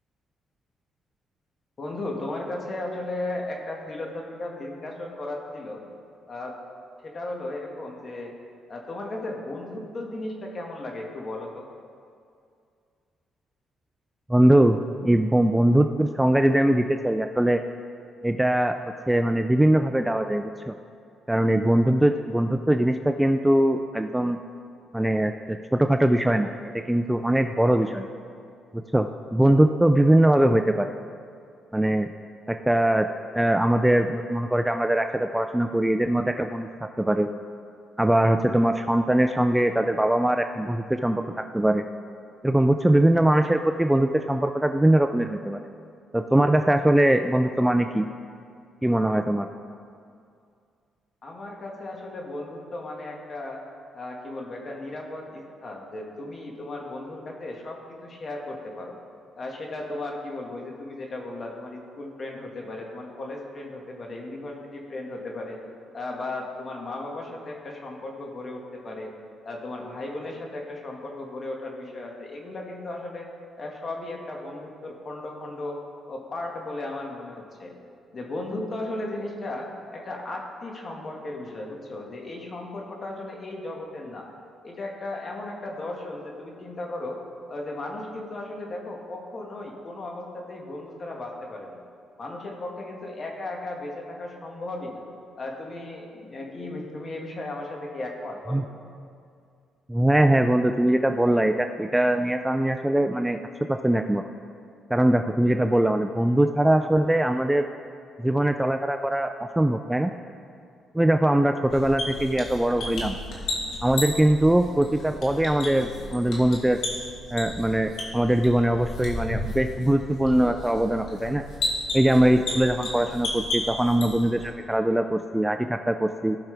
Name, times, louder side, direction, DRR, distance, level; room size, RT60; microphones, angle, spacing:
voice 1, 1.8-5.8 6.3-6.6 7.0-8.3 8.7-11.7 51.2-53.6 53.9-59.0 59.4-65.6 65.9-69.1 69.4-73.3 73.6-75.8 76.1-77.7 78.1-84.3 84.6-87.2 87.5-91.8 92.2-95.0 95.4-98.8, left 2 dB, 40° left, 0 dB, 1.8 m, -35 dB
voice 2, 14.3-17.6 18.2-20.7 21.3-24.4 24.9-26.5 26.9-28.1 28.7-30.9 31.7-32.1 32.5-33.1 33.3-36.7 37.0-37.3 38.0-41.8 42.4-45.6 46.1-48.0 48.8-49.5 98.5-98.6 99.9-104.2 104.9-107.7 108.2-109.3 109.6-110.1 110.9-113.2 113.8-116.8 117.3-121.4 121.9-126.4, right 1 dB, 5° right, 7 dB, 0.4 m, -22 dB
sound 1, 111.7-124.5, left 2 dB, 70° left, 2.1 m, -33 dB
16.0 x 5.8 x 3.4 m, 2.3 s
cardioid pair, 90°, 0 cm